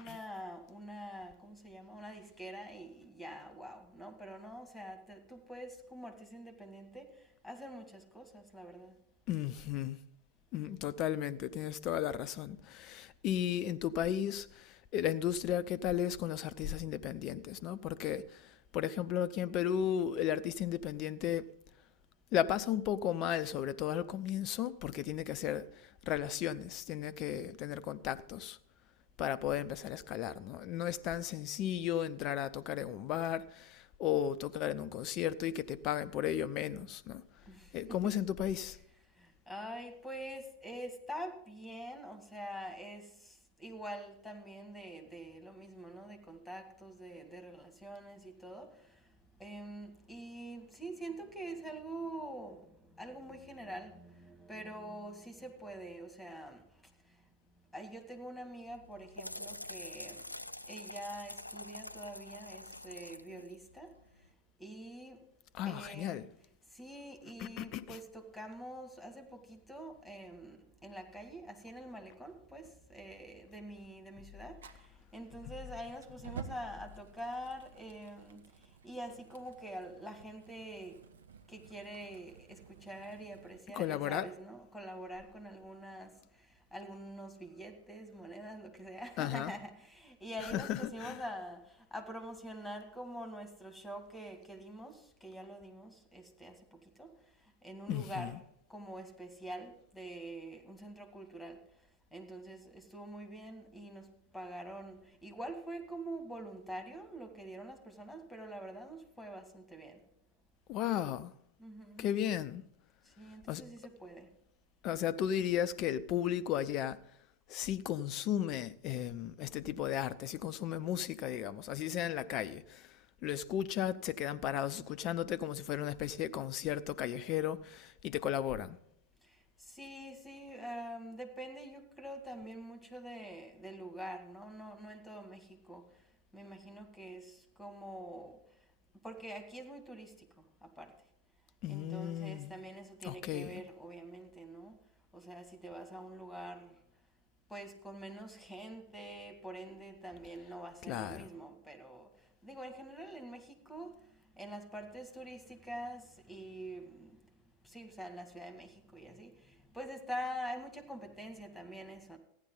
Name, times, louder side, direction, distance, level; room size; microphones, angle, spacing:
voice 1, 0.0-7.1 7.4-8.9 37.5-37.7 39.2-48.7 49.4-56.6 57.7-60.2 60.7-63.9 64.6-65.2 65.7-66.2 66.7-70.6 70.8-78.4 78.8-81.0 81.5-86.1 86.7-97.1 97.6-98.3 98.7-101.6 102.1-110.0 111.6-112.1 113.2-114.3 129.6-135.8 136.3-138.4 139.0-140.1 140.6-140.9 141.7-144.8 145.1-146.8 147.5-152.1 152.4-154.0 154.4-157.2 157.6-162.2, right 1 dB, 5° left, 2.1 m, -46 dB
voice 2, 9.3-10.0 10.5-21.5 22.3-28.6 29.2-37.2 37.7-38.8 65.5-66.3 67.4-68.0 83.7-84.3 89.2-89.5 90.5-91.2 97.9-98.3 110.7-111.3 112.0-112.6 113.5-113.6 114.8-117.0 117.5-123.0 123.2-128.8 141.6-142.5 143.0-143.6 150.9-151.3, left 10 dB, 40° left, 0.6 m, -35 dB
sound 1, 58.7-64.3, left 1 dB, 85° left, 0.4 m, -47 dB
Fire, 74.6-83.6, right 6 dB, 65° right, 0.8 m, -52 dB
15.0 x 10.5 x 3.8 m
figure-of-eight pair, 90°, 0 cm